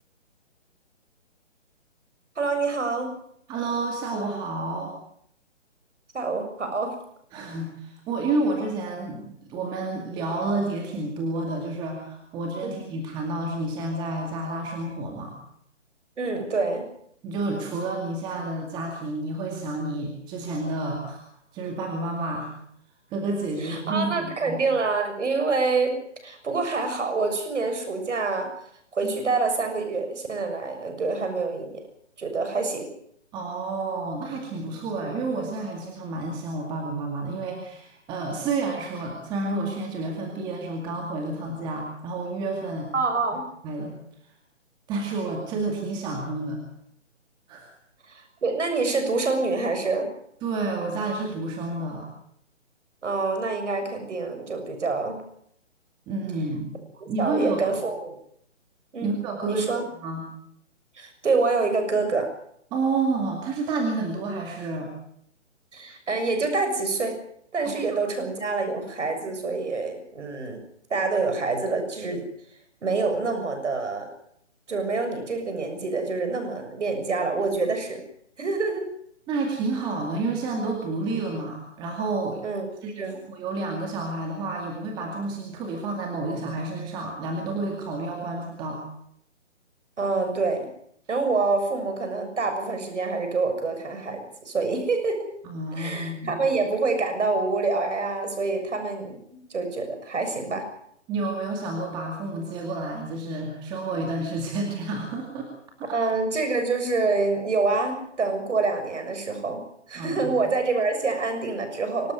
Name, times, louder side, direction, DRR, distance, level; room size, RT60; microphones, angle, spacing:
voice 1, 2.3-3.1 6.1-6.9 12.6-12.7 16.2-16.9 23.6-28.5 28.9-31.9 32.2-32.9 42.9-43.4 48.1-50.1 53.0-55.2 57.0-58.2 58.9-59.2 59.5-59.8 60.9-62.3 65.7-67.2 67.5-70.6 70.9-72.2 72.8-74.1 74.7-78.0 78.4-78.9 82.4-82.7 83.0-83.2 90.0-90.7 91.1-94.2 94.4-95.3 95.8-99.2 99.5-100.6 105.9-112.1, right 3 dB, 75° right, 6 dB, 6.9 m, -26 dB
voice 2, 3.5-4.9 7.3-15.4 17.2-21.2 21.5-22.5 23.1-24.6 29.0-29.1 33.3-42.9 43.6-44.0 44.9-46.6 47.5-47.7 50.4-52.1 56.1-56.7 57.1-57.7 59.0-59.6 60.0-60.2 62.7-64.9 79.3-82.4 82.8-88.8 95.4-96.4 101.1-105.5 105.9-106.0 110.0-110.3, right 2 dB, 10° right, 1 dB, 2.2 m, -30 dB
24.5 x 13.5 x 9.5 m, 0.70 s
hypercardioid pair, 160°, 37 cm